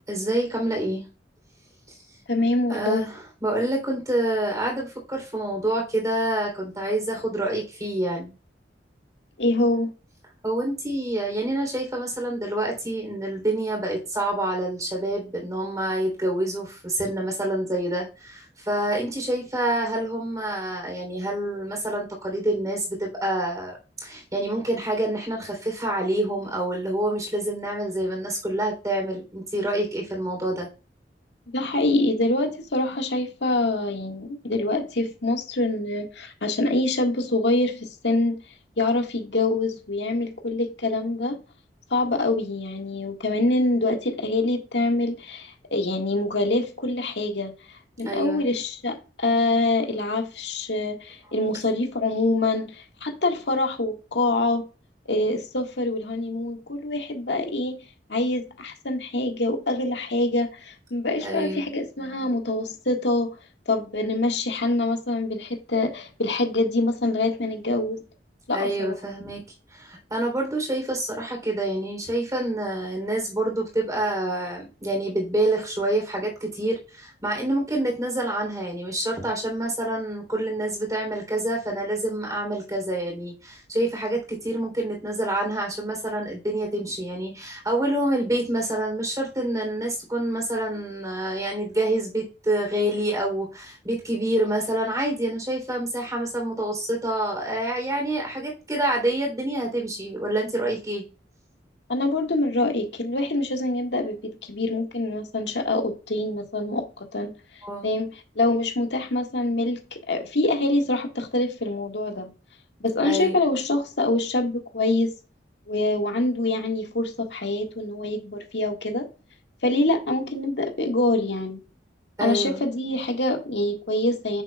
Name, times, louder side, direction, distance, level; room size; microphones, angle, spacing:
voice 1, 0.1-1.0 2.7-8.3 10.4-30.7 48.0-48.4 61.2-61.7 68.5-69.4 69.7-101.0 107.6-107.9 113.0-113.4 122.2-122.6, right 1 dB, 20° right, 3.2 m, -27 dB
voice 2, 2.3-3.0 9.4-9.9 31.5-38.4 38.8-41.4 41.9-47.5 48.0-54.6 55.1-57.8 58.1-63.4 63.6-68.0 68.5-69.0 101.9-107.3 107.8-109.8 110.1-112.3 112.8-115.2 115.7-119.1 119.6-121.6 122.2-124.4, left 2 dB, 80° left, 1.7 m, -25 dB
8.1 x 7.0 x 2.3 m
head